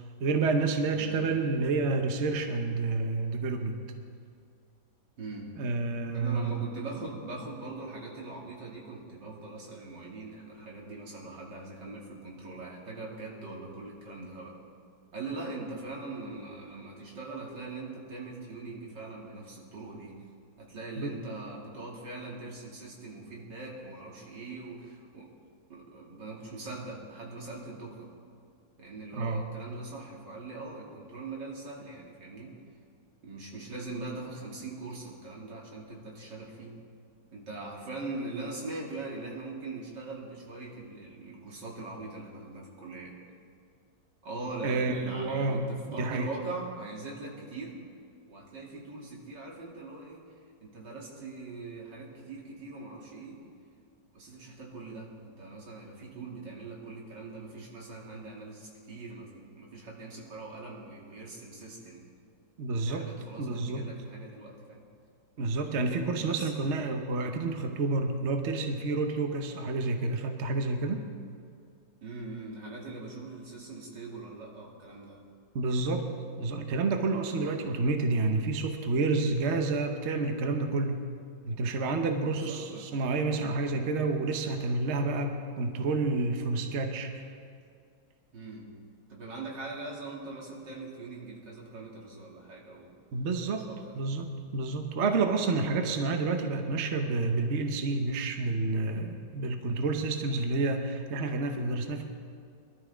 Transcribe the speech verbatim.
غير بقى الناس اللي هي تشتغل اللي هي ريسيرش اند ديفلوبمنت. امم انا لما كنت باخد باخد برضه الحاجات العبيطه دي كنت بفضل اسال المعيدين، احنا الحاجات دي مثلا لو حد عايز يكمل في الكنترول هيحتاجها بجد ولا كل الكلام ده هبل؟ قال لي لا، انت فعلا لما لما تشتغل هتلاقي ان انت بتعمل تيوننج فعلا بنفس الطرق دي، هتلاقي ان انت بتقعد فعلا ترسم سيستم وفيدباك ومعرفش ايه و... و... انا مش مصدق لحد ما سالت الدكتور ان اللي هو اه الكلام ده صح، فقال لي اه الكنترول مجال سهل يعني، فاهمني؟ مش مش لازم بقى تاخد خمسين كورس والكلام ده عشان تبدا تشتغل فيه. انت عارفين اللي انا سمعته يعني ان احنا ممكن نشتغل بشويه ال- الكورسات العبيطه اللي احنا خدناها في الكليه. اه لكن اه ع- انت في آه، دي ارض حقيقة. الواقع هيزيد لك كتير، وهتلاقي فيه تولز كتير. عارف انت اللي هو ايه، انت درست حاجات كتير كتير وما اعرفش ايه، بس انت مش محتاج كل ده. انت مثلا يبقى في تول بتعمل لك كل الكلام ده، مفيش مثلا عندي اناليسيس كتير، مف- مفيش حد يمسك ورقه وقلم وي- ويرسم سيستم. في حاجات بالظبط خلاص بتجيب لك بالظبط الحاجه دلوقتي، فاهم؟ بالظبط. يعني في كورس مثلا بس كنا هو اكيد انتوا خدتوه برضه، اللي هو بترسم فيه روت لوكس او حاجه زي كده، خدت حاجه زي كده؟ امم الحاجات اللي بشوف السيستم ستيبل ولا لا والكلام ده. بالظبط بالظبط. الكلام ده كله اصلا دلوقتي اوتوميتد، يعني في سوفت ويرز جاهزه بتعمل الكلام ده كله. انت مش هيبقى عندك بروسيس بالظبط. صناعيه مثلا او حاجه زي كده ولسه هتعمل لها بقى كنترول فروم سكراتش. امم طب يبقى عندك حاجه جاهزه وانت مثلا بتعمل تيوننج لكذا بارامترز ولا حاجه بالظبط وتظبط. بالظبط بالظبط. واغلب اصلا الحاجات الصناعيه دلوقتي بقت ماشيه بالبي ال سي، مش بال بالكنترول سيستمز اللي هي اللي احنا خدناها في درسناها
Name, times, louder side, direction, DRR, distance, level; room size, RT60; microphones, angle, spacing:
voice 1, 0.2-3.8 5.6-6.5 21.0-21.2 29.1-29.4 44.6-45.7 46.0-46.3 62.6-63.1 63.4-63.9 65.4-71.0 75.5-76.1 76.4-81.0 81.5-87.1 93.1-93.7 93.9-102.1, right 3 dB, 50° right, 5 dB, 1.1 m, -29 dB
voice 2, 1.0-1.3 5.2-5.5 6.1-14.6 15.1-20.1 20.6-25.3 25.7-28.1 28.8-32.5 33.2-36.8 37.3-43.2 44.2-47.8 48.3-50.2 50.6-53.4 54.1-62.0 62.7-64.8 66.2-66.5 72.0-75.2 77.3-77.6 82.2-82.9 88.3-88.7 89.1-92.9 93.5-93.9 95.4-95.7, right 3 dB, 85° right, -3 dB, 3.0 m, -41 dB
23.0 x 12.5 x 3.6 m, 2.3 s
omnidirectional pair, 1.8 m